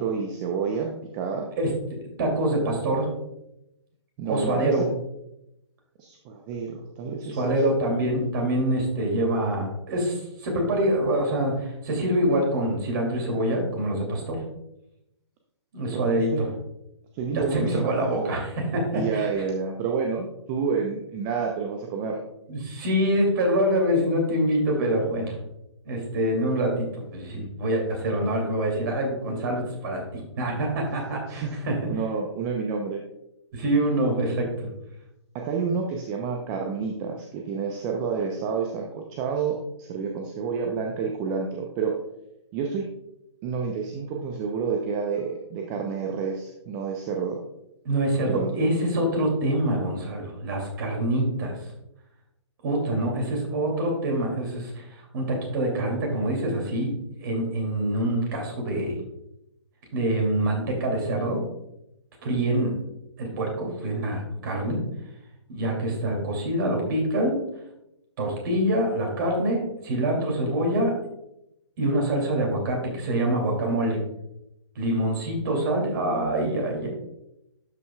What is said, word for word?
y cebolla picada. Este, tacos de pastor no, o suadero. Suadero, tal vez. Suadero también, también este, lleva, es, se prepara, o sea, se sirve igual con cilantro y cebolla como los de pastor. El suaderito. Estoy ya se me hizo la boca. Ya, ya, ya. Pero bueno, tú en, en nada te lo vas a comer. Sí, perdóname si no te invito, pero bueno, este, en un ratito, pues sí, voy a hacer honor, me voy a decir, ay, Gonzalo, esto es para ti. No, uno es mi nombre. Sí, uno, exacto. Acá hay uno que se llama carnitas, que tiene cerdo aderezado y sancochado, servido con cebolla blanca y culantro. Pero yo estoy noventa y cinco por ciento seguro de que era de, de carne de res, no de cerdo. No es cerdo. Ese es otro tema, Gonzalo. Las carnitas. Otra, ¿no? Ese es otro tema. Ese es un taquito de carnita, como dices, así, en, en un caso de, de manteca de cerdo, fríen el puerco, fríen la carne, ya que está cocida, lo pican, tortilla, la carne, cilantro, cebolla y una salsa de aguacate que se llama guacamole. Limoncito, sal, ay, ay, ay.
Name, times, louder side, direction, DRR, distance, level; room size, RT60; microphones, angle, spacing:
voice 1, 0.0-1.5 4.2-4.9 6.0-7.6 15.9-16.5 17.1-18.3 18.9-22.2 31.3-31.6 31.9-33.0 35.3-42.0 42.5-42.9 43.4-47.4 48.3-48.6, right 5 dB, 25° right, 1 dB, 0.7 m, -29 dB
voice 2, 2.2-3.1 4.3-4.8 7.4-14.4 15.7-16.3 17.3-19.3 22.5-25.3 25.9-31.7 33.5-34.7 47.8-51.5 52.6-56.9 57.2-58.9 59.9-61.4 62.2-62.7 63.2-64.8 65.5-67.3 68.2-70.9 71.8-74.0 74.7-76.9, right 1 dB, 45° right, 0 dB, 2.8 m, -25 dB
12.0 x 5.5 x 2.4 m, 0.85 s
figure-of-eight pair, 135°, 15 cm